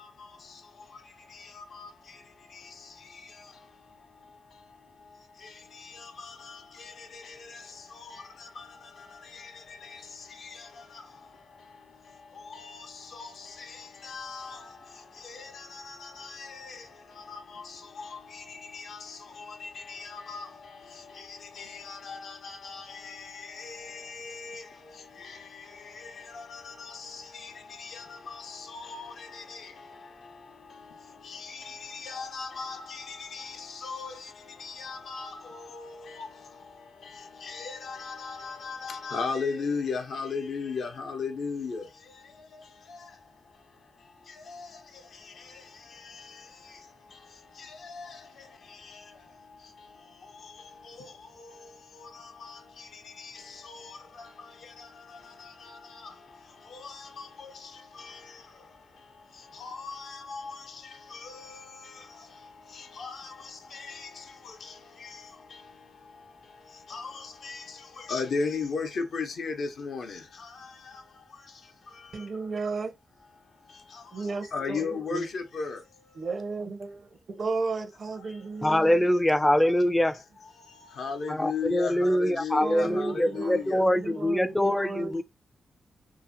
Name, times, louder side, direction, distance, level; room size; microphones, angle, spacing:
voice 1, 12.5-12.8 13.1-13.3 14.0-14.6 15.2-16.8 17.3-17.6 18.0-18.1 18.7-19.0 19.6-20.5 21.6-24.6 26.3-27.5 27.8-29.6 31.3-34.1 34.6-35.3 35.7-35.9 36.2-36.3 37.4-41.8 47.9-48.1 52.4-52.5 53.7-53.9 56.8-57.5 59.6-60.5 61.2-61.3 63.0-63.3 63.7-64.1 65.0-65.1 66.9-67.1 67.4-67.6 68.1-70.2 74.5-75.8 81.0-83.8, left 5 dB, 70° left, 0.6 m, -35 dB
voice 2, 72.1-72.9 74.1-75.2 76.2-76.9 77.3-79.0 82.6-85.2, right 4 dB, 60° right, 0.6 m, -34 dB
voice 3, 78.6-80.2 81.3-85.2, left 1 dB, 15° left, 0.3 m, -24 dB
2.7 x 2.0 x 2.5 m
supercardioid pair, 40°, 0 cm